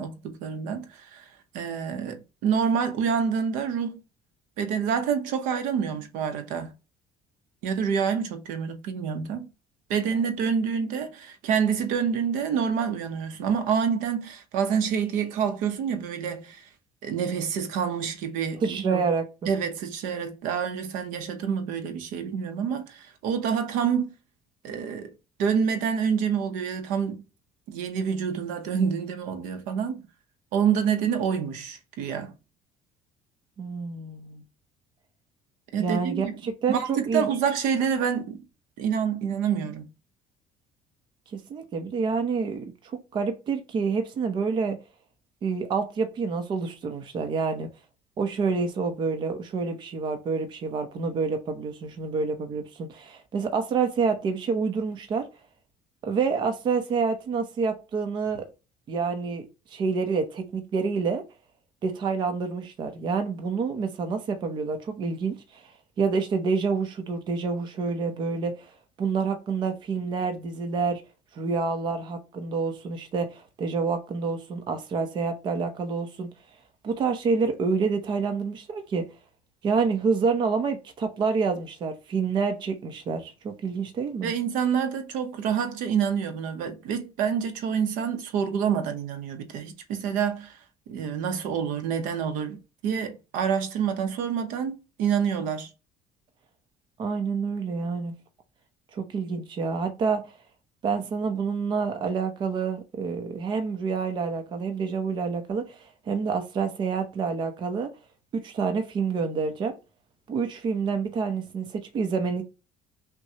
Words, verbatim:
okuduklarımdan. Ee, normal uyandığında ruh beden zaten çok ayrılmıyormuş bu arada. Ya da rüyayı mı çok görmüyorduk bilmiyorum da. Bedenine döndüğünde, kendisi döndüğünde normal uyanıyorsun. Ama aniden bazen şey diye kalkıyorsun ya böyle e, nefessiz kalmış gibi. Sıçrayarak mı? Evet, sıçrayarak. Daha önce sen yaşadın mı böyle bir şey bilmiyorum ama o daha tam e, dönmeden önce mi oluyor ya da tam yeni vücuduna döndüğünde mi oluyor falan. Onun da nedeni oymuş güya. Hmm. Ya Yani dediğim gibi gerçekten çok mantıktan uzak ilginç. şeylere ben inan inanamıyorum. Kesinlikle. Bir de yani çok gariptir ki hepsine böyle e, altyapıyı nasıl oluşturmuşlar. Yani o şöyleyse o böyle, o şöyle bir şey var, böyle bir şey var. Bunu böyle yapabiliyorsun, şunu böyle yapabiliyorsun. Mesela astral seyahat diye bir şey uydurmuşlar. Ve astral seyahati nasıl yaptığını yani şeyleriyle, teknikleriyle detaylandırmışlar. Yani bunu mesela nasıl yapabiliyorlar? Çok ilginç. Ya da işte dejavu şudur, dejavu şöyle böyle. Bunlar hakkında filmler, diziler, rüyalar hakkında olsun, işte dejavu hakkında olsun, astral seyahatle alakalı olsun. Bu tarz şeyleri öyle detaylandırmışlar ki yani hızlarını alamayıp kitaplar yazmışlar, filmler çekmişler. Çok ilginç değil mi? Ve insanlar da çok rahatça inanıyor buna ve, ve bence çoğu insan sorgulamadan inanıyor bir de. Hiç mesela e, nasıl olur, neden olur diye araştırmadan, sormadan inanıyorlar. Aynen öyle yani. Çok ilginç ya. Hatta ben sana bununla alakalı e, hem rüya ile alakalı hem dejavu ile alakalı hem de astral seyahatle alakalı üç tane film göndereceğim. Bu üç filmden bir tanesini seçip izlemeni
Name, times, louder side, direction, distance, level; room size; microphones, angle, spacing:
voice 1, 0.0-4.0 4.6-6.7 7.6-9.5 9.9-16.6 17.0-19.0 19.5-24.1 24.6-25.1 25.4-27.2 27.7-30.1 30.5-32.3 35.7-36.3 36.7-38.4 38.8-39.9 84.2-90.6 90.9-95.7, right 7 dB, 80° right, 0.8 m, -27 dB
voice 2, 18.6-19.3 33.6-34.4 35.8-37.3 41.3-44.8 45.4-47.7 48.2-55.3 56.0-58.5 58.9-61.2 61.8-65.7 66.0-68.7 69.0-71.0 71.3-76.3 76.8-79.1 79.6-84.3 97.0-98.1 98.9-100.3 100.8-107.9 108.3-109.8 110.3-112.4, right 5 dB, 35° right, 0.7 m, -28 dB
5.8 x 2.2 x 2.8 m
cardioid pair, 165°, 13 cm